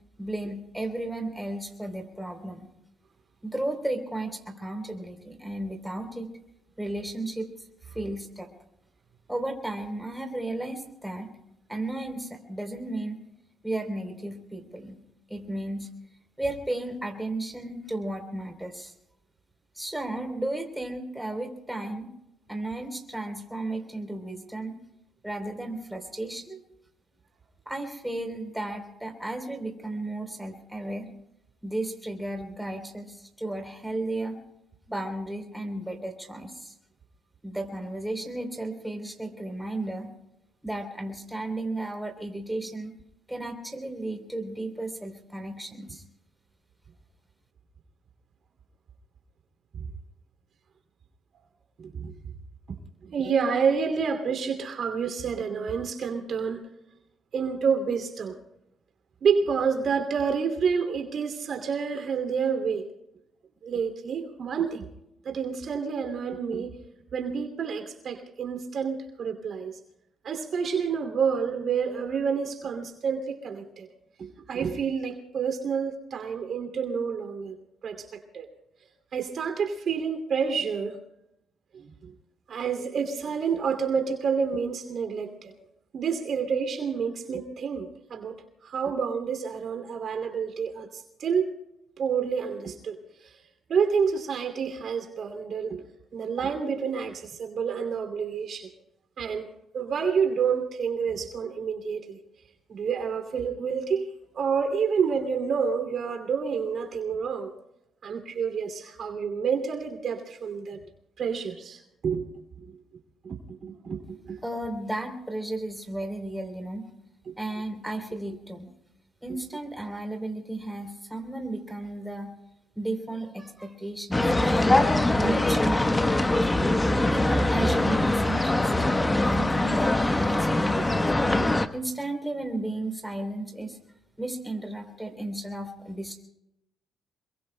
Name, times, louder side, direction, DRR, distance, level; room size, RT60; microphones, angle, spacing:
voice 1, 0.2-2.7 3.4-6.3 6.8-7.5 7.9-8.5 9.3-11.3 11.7-13.2 13.6-15.0 15.3-15.9 16.4-18.9 19.7-22.1 22.5-24.7 25.2-26.6 27.6-31.1 31.6-34.4 34.9-36.7 37.4-40.1 40.6-42.9 43.3-46.0 114.4-116.9 117.4-118.7 119.2-122.3 122.7-124.8 125.2-126.5 127.1-128.7 129.1-131.1 131.7-133.8 134.2-136.2, right 1 dB, 5° right, 3 dB, 3.6 m, -34 dB
voice 2, 51.8-52.3 52.7-56.6 57.3-58.4 59.2-62.9 63.6-64.9 65.2-66.7 67.1-69.8 70.2-73.9 74.2-77.5 77.8-78.5 79.1-81.0 81.7-82.1 82.5-85.5 85.9-88.3 88.6-91.6 92.0-93.3 93.7-95.8 96.1-98.7 99.2-99.5 99.7-102.2 102.7-104.1 104.3-107.5 108.0-110.8 111.2-112.3 112.6-112.8 113.2-114.4 117.3-117.4 126.6-127.0 131.4-131.5, right 6 dB, 60° right, 5 dB, 2.6 m, -29 dB
sound 1, 124.1-131.7, left 2 dB, 15° left, 1.0 m, -23 dB
27.5 x 22.5 x 2.2 m, 0.83 s
cardioid pair, 90°, 0 cm